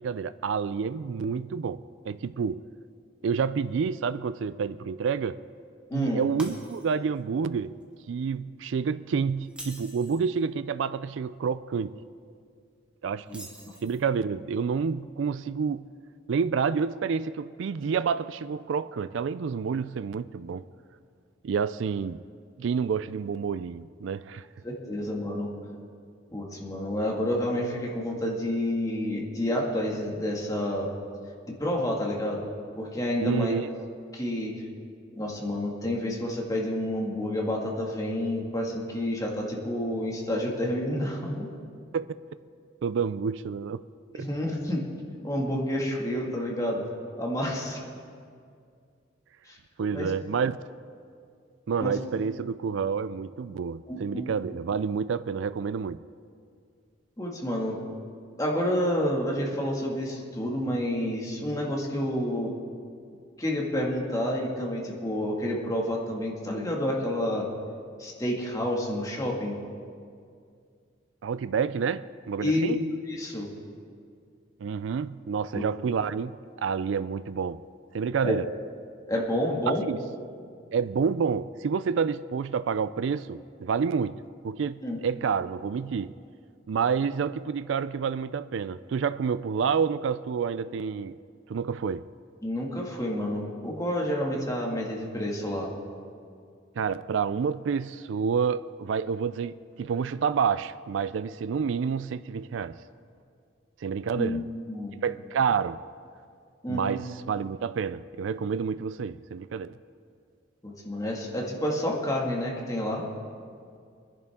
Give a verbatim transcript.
Brincadeira, ali é muito bom. É tipo, eu já pedi, sabe quando você pede por entrega? Hum. É o único lugar de hambúrguer que chega quente. Tipo, o hambúrguer chega quente e a batata chega crocante. Eu acho que, sem brincadeira, eu não consigo lembrar de outra experiência que eu pedi e a batata chegou crocante. Além dos molhos ser muito bom. E assim, quem não gosta de um bom molhinho, né? Com certeza, mano. Putz, mano, agora eu realmente fiquei com vontade de, de ir atrás dessa. De provar, tá ligado? Porque ainda hum. mais que. Nossa, mano, tem vezes que você pede um hambúrguer, a batata vem parecendo que já tá tipo em estágio terminal. Toda murcha, não? Um hambúrguer frio, tá ligado? A massa. Pois mas, é, mas. Mano, mas... a experiência do curral é muito boa, sem brincadeira. Vale muito a pena, eu recomendo muito. Putz, mano, agora a gente falou sobre isso tudo, mas um negócio que eu queria perguntar e também, tipo, eu queria provar também, tu tá ligado àquela steakhouse no shopping? Outback, né? Uma coisa assim? Isso. Uhum. Nossa, eu já fui lá, hein? Ali é muito bom, sem brincadeira. É, é bom, bom? Assim, é bom, bom. Se você tá disposto a pagar o preço, vale muito, porque hum. é caro, não vou mentir. Mas é o tipo de caro que vale muito a pena. Tu já comeu por lá ou no caso tu ainda tem... Tu nunca foi? Nunca fui, mano. O qual é geralmente a média de preço lá? Cara, pra uma pessoa, vai, eu vou dizer, tipo, eu vou chutar baixo, mas deve ser no mínimo cento e vinte reais. Sem brincadeira. Hum. Tipo, é caro, hum. mas vale muito a pena. Eu recomendo muito você ir, sem brincadeira. Putz, mano, é, é tipo, é só carne, né, que tem lá?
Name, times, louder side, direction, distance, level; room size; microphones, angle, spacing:
voice 1, 0.0-2.6 3.2-5.4 5.9-7.8 8.1-12.0 13.0-13.5 13.8-15.9 16.3-20.6 21.4-22.2 22.6-24.4 33.2-33.7 41.9-42.1 42.8-43.8 44.1-44.3 49.8-50.6 51.7-56.0 71.2-72.8 74.6-76.4 76.6-77.6 77.9-78.5 79.7-80.0 80.7-84.2 84.4-86.1 86.7-91.2 91.5-92.1 96.8-102.8 103.8-104.4 105.0-105.8 106.7-109.8, right 6 dB, 75° right, 0.4 m, -29 dB
voice 2, 5.9-6.2 13.3-13.4 24.6-25.5 26.3-30.9 31.5-32.5 32.7-33.6 34.1-34.5 35.1-41.5 44.1-44.9 45.2-46.9 47.2-47.8 49.5-49.6 49.9-50.1 51.8-51.9 53.9-54.3 57.2-57.8 58.4-62.6 63.4-67.5 68.0-69.6 72.4-72.7 73.1-73.5 75.5-75.6 78.2-78.3 79.1-79.8 84.8-85.0 92.4-95.7 104.1-104.4 104.7-105.0 106.6-107.0 110.6-113.0, left 1 dB, 20° left, 2.0 m, -29 dB
Shatter, 6.4-7.2 7.6-7.8 9.4-10.3 13.3-14.2, right 1 dB, 5° right, 1.3 m, -45 dB
24.0 x 10.5 x 3.6 m
head